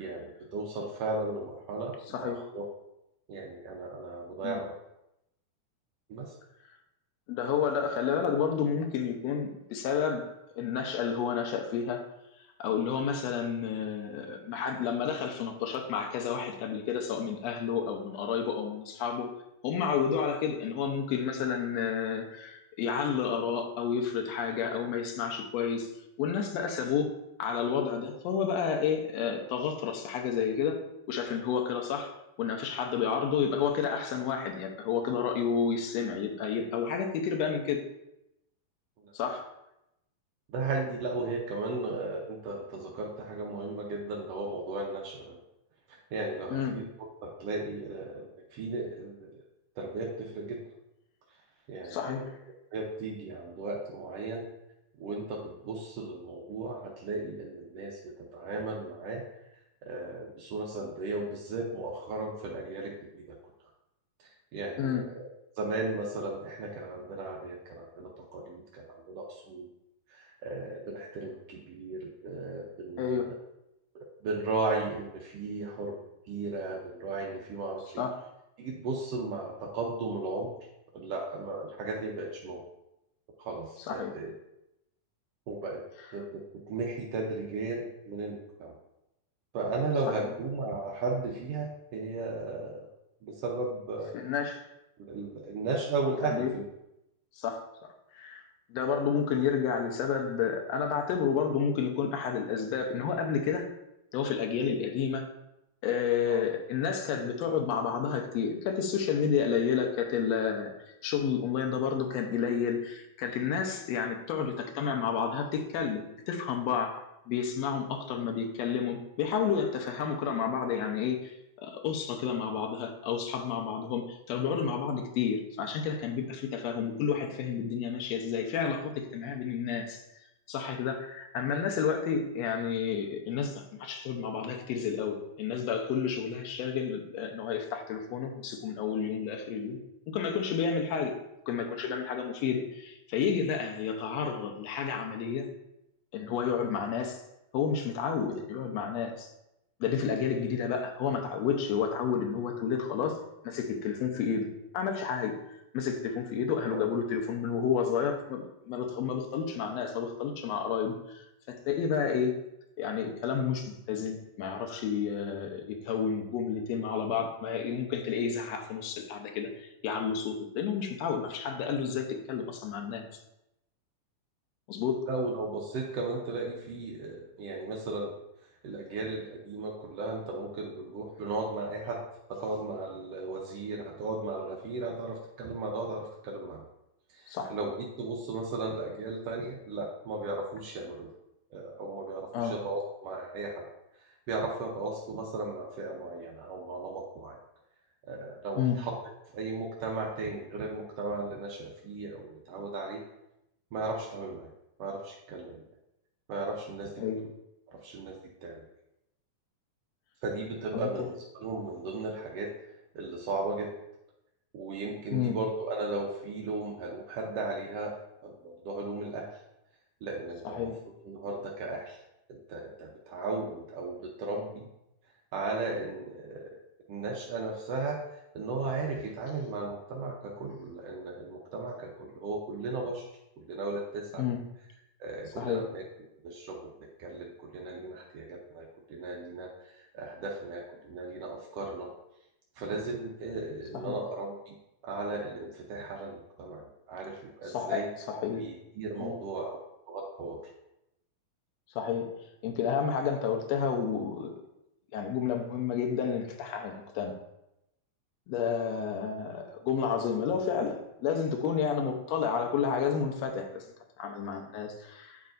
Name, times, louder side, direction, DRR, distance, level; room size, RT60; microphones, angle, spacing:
voice 1, 0.0-2.0 2.2-2.6 3.3-4.7 6.1-6.3 32.0-32.1 39.0-39.3 40.5-45.4 45.9-46.8 47.2-49.4 49.8-50.6 51.7-52.2 52.7-54.4 55.0-59.2 59.8-63.2 64.2-65.3 65.6-69.7 70.1-73.3 73.9-78.0 78.6-80.5 80.9-82.6 83.4-84.3 85.5-85.8 86.1-88.7 89.5-92.9 93.2-94.1 95.1-96.6 106.3-106.4 148.3-148.4 156.7-156.8 175.1-178.1 178.6-182.0 182.3-186.6 187.1-191.1 191.5-193.6 194.0-197.4 198.1-198.9 199.3-203.0 203.7-204.5 204.8-205.6 206.3-207.3 207.7-208.6 210.2-212.5 212.9-213.7 214.5-217.9 218.2-219.3 220.0-220.7 221.0-222.0 222.3-224.7 225.3-226.5 226.9-233.1 233.4-234.2 235.0-235.8 236.2-241.9 242.6-244.5 244.8-247.9 248.4-249.6 249.9-250.4, right 3 dB, 90° right, -1 dB, 1.3 m, -36 dB
voice 2, 7.3-12.0 12.6-19.3 19.6-25.9 26.2-27.1 27.4-30.8 31.1-37.8 39.1-39.5 46.5-46.7 51.8-52.2 64.8-65.0 73.0-73.3 78.0-78.1 83.9-84.1 90.1-90.3 94.1-94.7 96.3-96.5 97.4-97.6 98.1-98.4 98.7-103.7 104.1-105.2 105.8-110.7 111.0-130.0 130.5-139.8 140.1-141.1 141.5-145.5 146.1-147.2 147.5-149.3 149.8-153.2 153.4-154.5 154.7-155.3 155.7-162.3 162.8-173.0 174.7-175.0 187.3-187.6 192.3-192.5 198.6-198.8 207.0-207.2 210.7-210.9 215.1-215.3 220.5-220.8 234.2-234.4 235.4-235.6 243.7-244.0 247.5-248.4 249.0-249.1 251.8-252.1 252.4-254.3 254.9-257.2 258.3-263.7 264.0-265.2, left 7 dB, 75° left, 3 dB, 1.6 m, -30 dB
9.6 x 4.7 x 2.5 m, 0.86 s
omnidirectional pair, 3.8 m